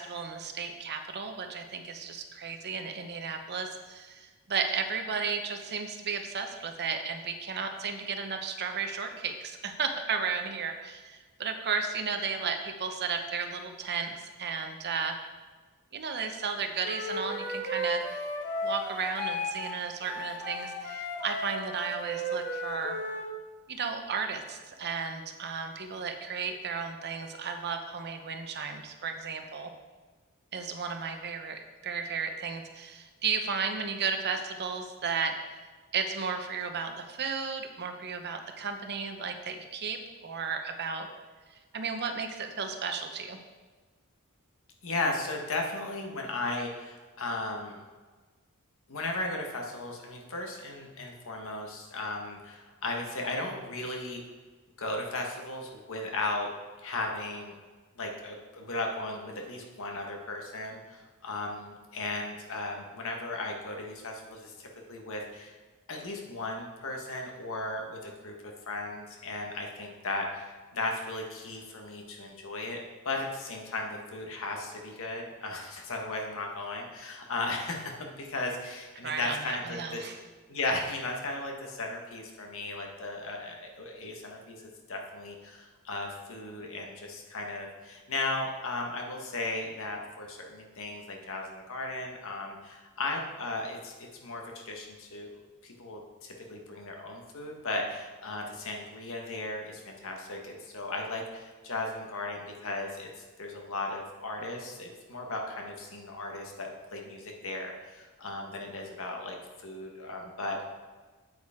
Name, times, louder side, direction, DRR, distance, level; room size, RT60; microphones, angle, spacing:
voice 1, 0.0-15.2 15.9-18.0 18.6-23.0 23.7-29.7 30.5-35.3 35.9-41.1 41.7-43.4 79.0-80.2, right 5 dB, 50° right, 6 dB, 0.8 m, -34 dB
Wind instrument woodwind instrument, 16.8-23.3, equal, 35° left, 1.2 m, -34 dB
voice 2, 44.8-47.8 48.9-54.2 54.8-56.5 56.8-57.5 57.9-65.6 65.9-68.3 68.7-72.8 73.0-84.6 84.9-109.4 109.6-110.6, left 2 dB, 65° left, 1 dB, 1.4 m, -36 dB
8.7 x 8.1 x 3.7 m, 1.3 s
head